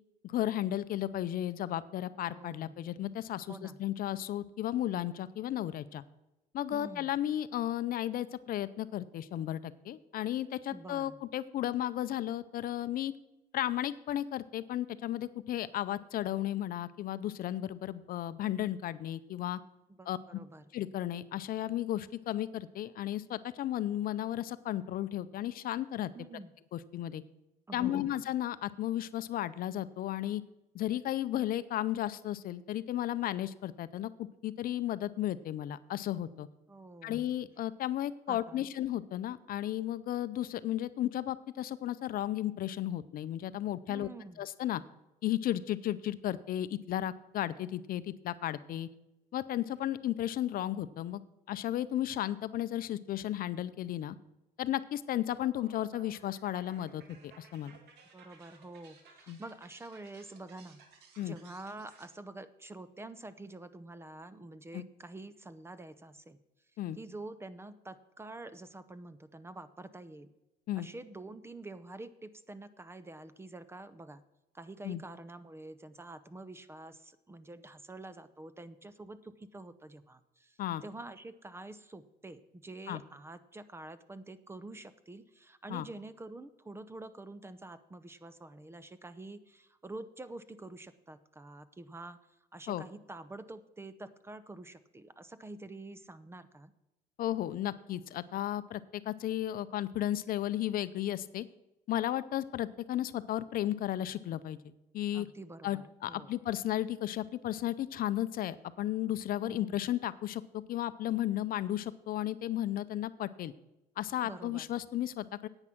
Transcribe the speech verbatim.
घर हँडल केलं पाहिजे, जबाबदाऱ्या पार पाडल्या पाहिजेत. मग त्या हो ना. सासू-सासऱ्यांच्या असोत किंवा मुलांच्या किंवा नवऱ्याच्या. मग अ, हं. त्याला मी अ, न्याय द्यायचा प्रयत्न करते शंभर टक्के आणि त्याच्यात अ, बरं. कुठे पुढं-मागं झालं तर अ, मी प्रामाणिकपणे करते, पण त्याच्यामध्ये कुठे आवाज चढवणे म्हणा किंवा दुसऱ्यांबरोबर अ, भांडण काढणे किंवा ब अ, बरोबर. चिड करणे, अशा या मी गोष्टी कमी करते आणि स्वतःच्या मन मनावर असा कंट्रोल ठेवते आणि शांत राहते हं. प्रत्येक गोष्टीमध्ये. हो. त्यामुळे माझा ना आत्मविश्वास वाढला जातो आणि जरी काही भले काम जास्त असेल, तरी ते मला मॅनेज करता येतं ना, कुठलीतरी मदत मिळते मला, असं होतं. हो. आणि अ, त्यामुळे हां, हां. कोऑर्डिनेशन होतं ना आणि मग अ, दुसरं म्हणजे तुमच्या बाबतीत असं कोणाचं रॉन्ग इम्प्रेशन होत नाही. म्हणजे आता मोठ्या हं. लोकांचं असतं ना, की ही चिडचिड, चिडचिड करते, इथला राग काढते तिथे, तिथला काढते. मग त्यांचं पण इम्प्रेशन रॉन्ग होतं. मग अशा वेळी तुम्ही शांतपणे जर सिच्युएशन हँडल केली ना, तर नक्कीच त्यांचा पण तुमच्यावरचा विश्वास वाढायला मदत होते, असं मला बरोबर. हो. हं. मग अशा वेळेस बघा ना, हं, जेव्हा असं बघा श्रोत्यांसाठी जेव्हा तुम्हाला म्हणजे हं, काही सल्ला द्यायचा असेल, हं, की जो त्यांना तत्काळ जसं आपण म्हणतो त्यांना वापरता येईल. हं, असे दोन तीन व्यावहारिक टिप्स त्यांना काय द्याल, की जर का बघा काही-काही हं. कारणामुळे ज्यांचा आत्मविश्वास म्हणजे ढासळला जातो, त्यांच्यासोबत चुकीचं होतं जेव्हा. हां, तेव्हा असे काय सोपे जे हां, आजच्या काळात पण ते करू शकतील आणि हां. जेणेकरून थोडं-थोडं करून त्यांचा आत्मविश्वास वाढेल, असे काही रोजच्या गोष्टी करू शकतात का? किंवा असे हो. काही ताबडतोब ते तत्काळ करू शकतील, असं काहीतरी सांगणार का? हो, हो. नक्कीच. आता प्रत्येकाची अ, कॉन्फिडन्स लेव्हल ही वेगळी असते. मला वाटतं प्रत्येकानं स्वतःवर प्रेम करायला शिकलं पाहिजे, की अगदी अ, बरोबर. हो. आपली पर्सनॅलिटी कशी आपली पर्सनॅलिटी छानच आहे. आपण दुसऱ्यावर हं. इम्प्रेशन टाकू शकतो किंवा आपलं म्हणणं मांडू शकतो आणि ते म्हणणं त्यांना पटेल. असा बरोबर. आत्मविश्वास तुम्ही स्वतःकडे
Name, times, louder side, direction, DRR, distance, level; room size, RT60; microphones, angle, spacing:
voice 1, 0.2-6.0 6.5-13.1 13.5-19.6 20.1-20.4 20.7-26.1 26.7-27.2 27.7-30.4 30.7-36.5 37.0-44.1 44.4-44.8 45.2-48.9 49.3-51.2 51.5-54.2 54.6-57.8 59.3-59.4 61.2-61.4 64.7-64.8 66.8-67.0 70.7-70.9 74.8-75.0 80.6-80.8 82.9-83.0 85.7-85.9 92.7-92.8 97.2-101.5 101.9-104.6 104.9-105.3 105.6-113.5 114.0-115.5, left 12 dB, 60° left, 15 dB, 0.6 m, -34 dB
voice 2, 2.3-2.8 3.5-3.8 6.7-7.1 10.7-11.2 20.0-20.6 26.1-26.5 27.7-28.1 36.7-37.3 38.3-38.7 43.9-44.4 58.1-60.8 61.2-66.4 67.0-70.3 70.8-74.2 74.5-92.2 92.5-96.7 105.1-106.3 109.4-109.8 114.2-114.7, right 2 dB, 15° right, 14 dB, 0.7 m, -47 dB
sound 1, 55.1-62.1, right 4 dB, 75° right, 2.1 m, -59 dB
9.8 x 8.9 x 5.9 m, 0.96 s
cardioid pair, 110°, 17 cm